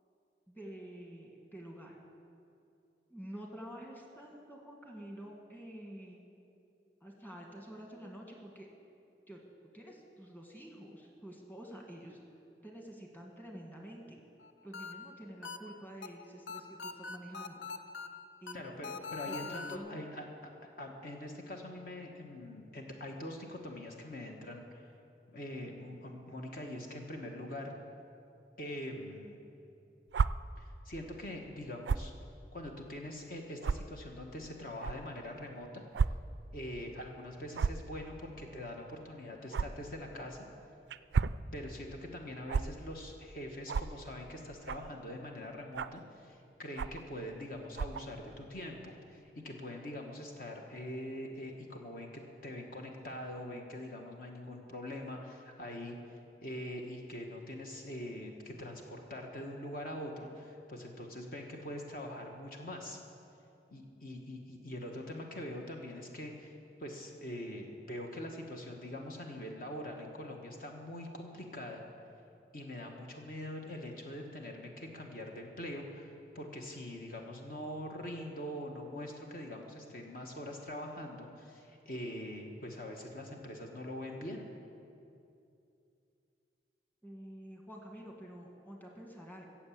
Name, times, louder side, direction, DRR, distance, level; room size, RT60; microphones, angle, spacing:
voice 1, 0.5-2.0 3.1-6.2 7.0-8.7 9.3-9.4 9.7-12.2 12.6-14.2 14.6-17.6 18.4-19.0 19.2-20.0 87.0-89.5, right 1 dB, 10° left, 0 dB, 1.6 m, -48 dB
sound 1, 14.4-19.8, left 4 dB, 90° left, 0.7 m, -44 dB
voice 2, 18.5-20.2 20.8-24.8 25.3-27.7 28.6-29.6 30.6-32.1 32.5-35.8 36.5-40.4 41.5-63.0 63.7-71.8 72.5-84.5, left 1 dB, 55° left, 1 dB, 1.2 m, -43 dB
sound 2, 30.1-30.3 31.8-32.1 32.8-32.9 33.6-33.7 34.8-34.9 35.9-36.1 36.4-36.5 37.5-37.8 39.5-39.7 40.9-41.4 42.5-42.6 43.7-43.9 44.6-44.9 45.7-46.0 46.8-47.0 47.7-48.0, right 5 dB, 75° right, 0.3 m, -30 dB
15.0 x 7.3 x 8.5 m, 2.6 s
head